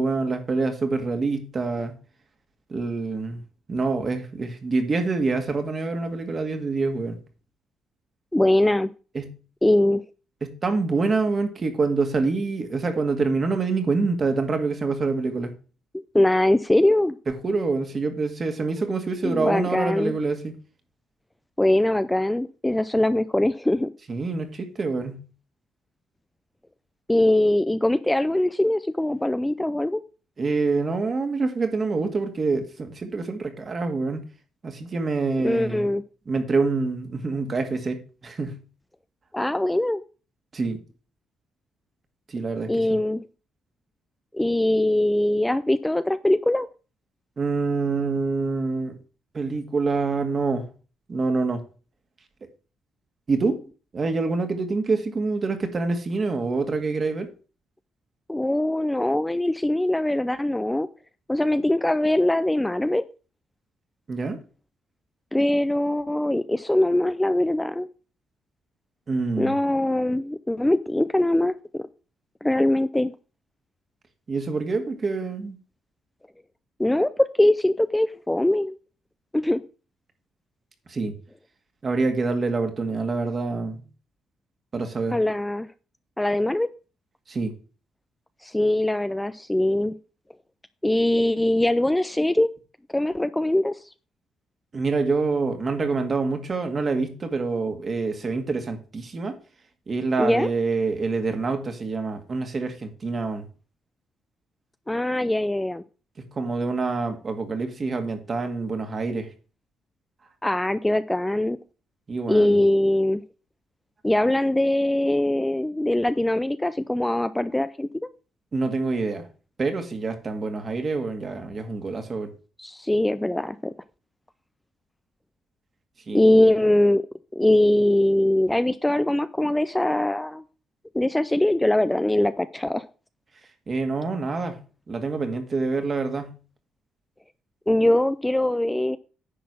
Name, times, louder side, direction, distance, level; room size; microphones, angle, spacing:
voice 1, 0.0-1.9 2.7-3.4 3.7-7.2 9.1-9.3 10.4-15.5 17.4-20.5 24.1-25.2 30.4-34.2 34.6-35.9 36.3-38.6 40.5-40.8 42.3-42.7 47.4-49.0 49.3-50.7 51.1-51.6 53.3-53.6 53.9-57.3 64.1-64.4 69.1-69.5 74.3-75.6 80.9-81.1 81.8-83.8 84.7-85.2 87.3-87.5 94.7-99.4 99.9-103.5 106.2-109.3 112.1-112.6 118.5-119.3 119.6-122.3 126.1-126.2 133.7-134.6 134.9-136.3, right 3 dB, 40° right, 1.9 m, -26 dB
voice 2, 8.3-8.9 9.6-10.0 15.9-17.2 19.2-20.1 21.6-23.9 27.1-30.0 35.4-36.0 39.3-40.0 42.7-43.2 44.3-46.7 58.3-60.9 61.3-63.0 65.3-67.9 69.4-71.8 72.4-73.1 76.8-78.7 79.3-79.6 85.1-85.7 86.2-86.7 88.4-89.9 90.8-92.5 92.9-93.9 100.2-100.5 104.9-105.8 110.4-111.6 112.3-113.2 114.0-117.9 122.6-123.7 126.1-127.0 127.3-130.4 130.9-132.9 137.7-139.0, left 1 dB, 10° left, 0.4 m, -22 dB
10.0 x 4.1 x 6.2 m
cardioid pair, 90°, 0 cm